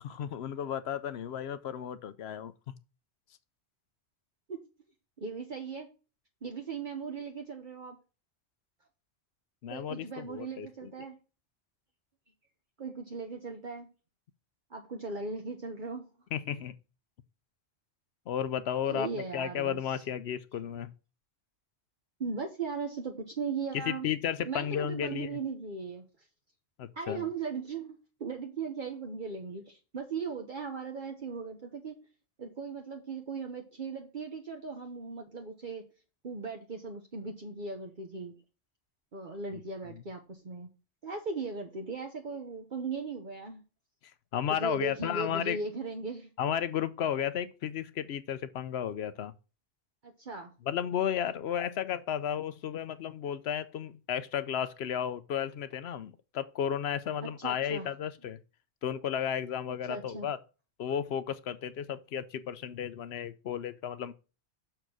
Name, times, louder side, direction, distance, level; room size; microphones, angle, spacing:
voice 1, 0.0-2.5 9.6-10.9 16.3-16.7 18.3-20.9 23.7-25.4 26.8-27.3 44.3-45.6 46.4-49.3 50.7-58.4 58.8-60.4 60.8-64.1, left 9 dB, 70° left, 0.9 m, -33 dB
voice 2, 5.2-5.9 6.4-8.0 9.7-11.2 12.8-13.9 14.7-16.1 18.9-20.0 22.2-24.1 24.4-26.3 26.9-32.0 32.4-35.8 36.2-38.3 39.1-40.7 41.0-43.6 44.6-46.3 50.0-50.5 57.2-57.9 59.9-60.3, right 4 dB, 50° right, 1.1 m, -38 dB
6.6 x 4.5 x 6.0 m
omnidirectional pair, 1.1 m